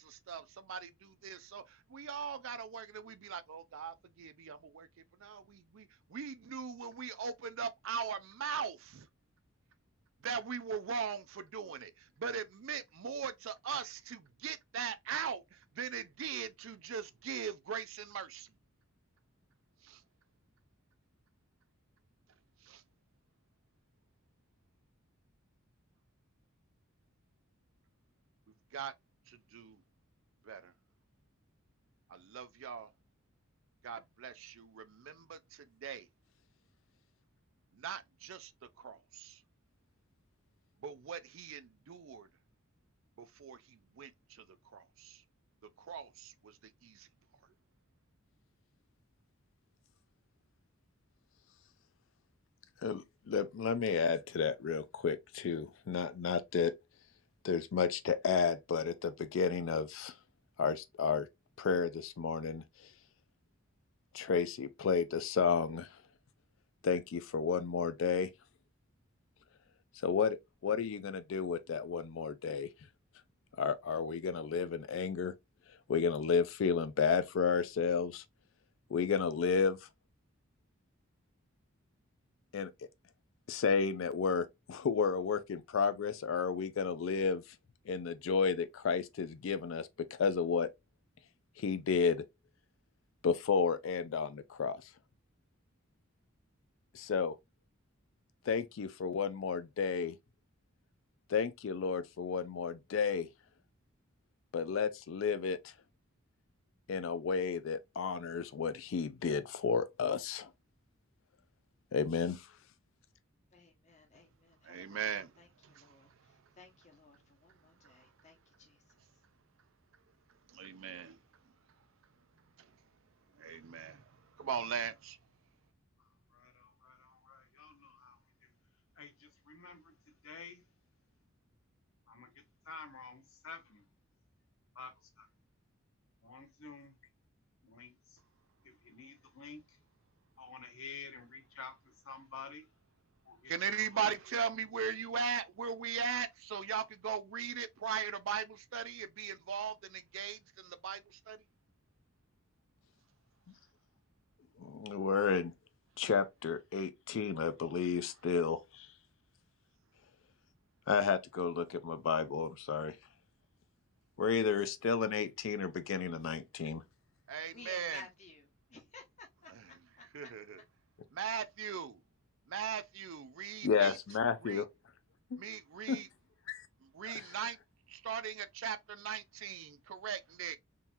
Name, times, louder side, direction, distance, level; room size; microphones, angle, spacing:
voice 1, 0.0-4.9 5.2-9.1 10.2-18.5 19.8-20.0 22.6-22.8 28.7-28.9 29.3-29.8 30.4-30.7 32.1-32.9 33.8-36.1 37.7-38.5 38.8-39.4 40.8-42.3 43.2-44.5 44.7-45.2 45.8-47.1 114.6-115.3 115.6-116.4 117.8-118.1 120.5-121.2 122.6-122.7 123.3-125.2 143.5-151.4 167.3-168.0 169.5-169.7 170.1-170.6 171.1-172.0 172.5-174.0 174.4-174.6 175.4-176.1 176.9-177.6 177.9-180.6, right 7 dB, 70° right, 0.4 m, -39 dB
voice 2, 52.8-56.7 57.4-60.1 60.6-61.3 61.6-62.6 64.1-65.9 66.8-68.3 70.0-72.7 73.6-75.3 75.9-78.2 78.9-79.9 82.5-82.7 83.5-87.4 87.9-90.7 91.6-92.2 93.2-94.9 96.9-97.4 98.5-100.2 101.3-103.3 104.5-105.7 106.9-110.5 111.9-112.5 154.6-155.5 156.0-158.9 160.9-163.0 164.2-166.8 173.6-174.7 175.3-175.4 175.9-176.0 176.5-176.7 177.1-177.2, left 6 dB, 70° left, 0.4 m, -32 dB
voice 3, 113.5-118.8 167.5-170.3, left 4 dB, 35° left, 1.0 m, -55 dB
voice 4, 126.0-128.5 129.0-130.7 132.1-133.9 134.7-135.3 136.2-137.0 137.6-138.2 138.6-139.8 140.4-142.7 143.2-143.5 143.8-144.1, left 5 dB, 85° left, 0.9 m, -51 dB
3.7 x 2.9 x 2.5 m
head